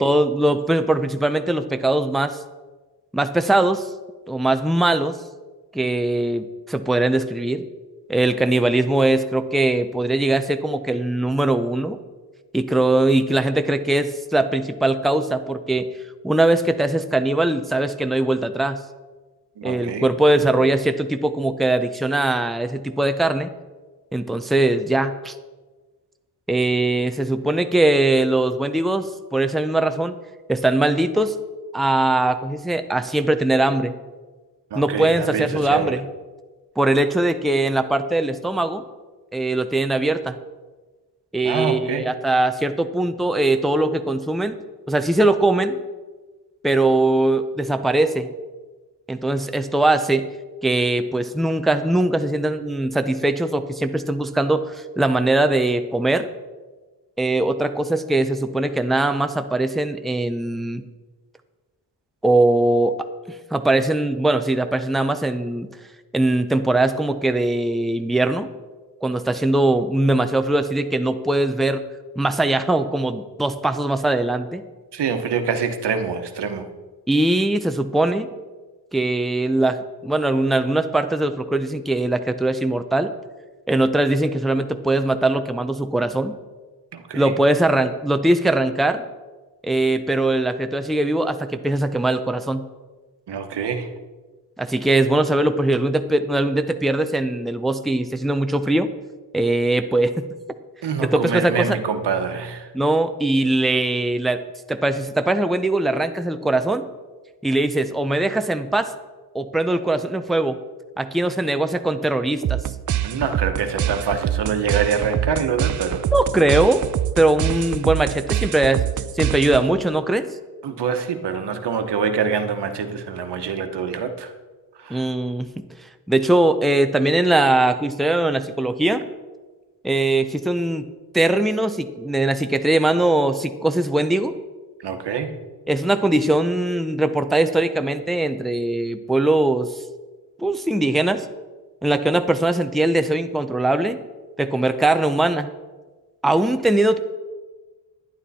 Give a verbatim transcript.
Todos lo- pero por principalmente los pecados más, más pesados o más malos que se podrían describir. El canibalismo es, creo que podría llegar a ser como que el número uno y creo y que la gente cree que es la principal causa porque una vez que te haces caníbal sabes que no hay vuelta atrás. Ok. El cuerpo desarrolla cierto tipo como que de adicción a ese tipo de carne, entonces ya. Eh, se supone que los Wendigos, por esa misma razón, están malditos a, ¿cómo se dice? A siempre tener hambre. Ok, No pueden saciar también se su hacía hambre. hambre por el hecho de que en la parte del estómago eh, lo tienen abierta. Ah, ok. Eh, hasta cierto punto, eh, todo lo que consumen, o sea, sí se lo comen, pero desaparece. Entonces, esto hace que pues nunca, nunca se sientan mm, satisfechos o que siempre estén buscando la manera de comer. Eh, otra cosa es que se supone que nada más aparecen en, o a- aparecen, bueno, sí, aparecen nada más en, en temporadas como que de invierno, cuando está haciendo demasiado frío, así de que no puedes ver más allá o como dos pasos más adelante. Sí, un frío casi extremo, extremo. Y se supone que la, bueno, en algunas partes de los folclores dicen que la criatura es inmortal, en otras dicen que solamente puedes matarlo quemando su corazón. Ok. Lo puedes arran- lo tienes que arrancar, eh, pero la criatura sigue vivo hasta que empiezas a quemar el corazón. Ok. Así que es bueno saberlo, por si algún día, pe- algún día te pierdes en el bosque y está haciendo mucho frío, eh, pues te No topes con esa comerme a mi cosa. compadre. No, y le, la- si te aparece, si te aparece el Wendigo, le arrancas el corazón y le dices, o me dejas en paz o prendo el corazón en fuego. Aquí no se negocia con terroristas. No creo que sea tan fácil, solo llegar y arrancarlo, ¿no? Pero, No creo, pero un buen machete siempre, siempre ayuda mucho, ¿no crees? pues sí, pero no es como que voy cargando machetes en la mochila todo el rato. Mm, de hecho, eh, también en la historia o en la psicología eh, existe un término psi- de la psiquiatría llamado psicosis Wendigo. Ok. Es una condición reportada históricamente entre pueblos pues, indígenas en la que una persona sentía el deseo incontrolable de comer carne humana, aún teniendo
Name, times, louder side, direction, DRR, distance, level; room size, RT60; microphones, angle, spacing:
voice 1, 0.0-2.4 3.1-3.9 4.3-5.2 5.7-7.6 8.1-12.0 12.5-15.9 16.2-18.8 19.6-23.5 24.1-25.3 26.5-30.1 30.5-31.4 31.7-33.9 34.8-36.1 36.8-38.8 39.3-40.4 41.3-44.6 44.9-45.8 46.6-48.3 49.1-50.3 50.6-56.3 57.2-60.8 62.2-63.0 63.5-65.7 66.1-68.5 69.0-71.8 72.2-74.6 77.1-78.3 78.9-83.1 83.7-86.4 87.1-89.0 89.6-92.6 94.6-98.9 99.3-100.3 101.0-101.8 102.7-104.4 104.7-106.8 107.4-108.9 109.3-110.6 111.0-112.6 116.1-116.8 117.2-118.8 119.1-120.3 124.9-125.5 126.1-129.0 129.8-130.9 131.1-134.3 135.7-139.8 140.4-141.3 141.8-144.0 144.4-145.5 146.2-147.0, right 2 dB, ahead, 8 dB, 0.5 m, -21 dB
voice 2, 19.6-20.1 20.4-20.5 34.7-35.9 41.4-42.1 74.9-76.7 86.9-87.3 93.3-93.9 100.8-102.7 113.0-116.0 120.6-124.3 124.8-125.1 134.8-135.3, right 6 dB, 85° right, 8 dB, 1.1 m, -25 dB
sound 1, 112.4-119.9, right 11 dB, 50° right, 0.4 m, -25 dB
11.5 x 10.5 x 4.2 m, 1.3 s
wide cardioid pair, 120°, 40 cm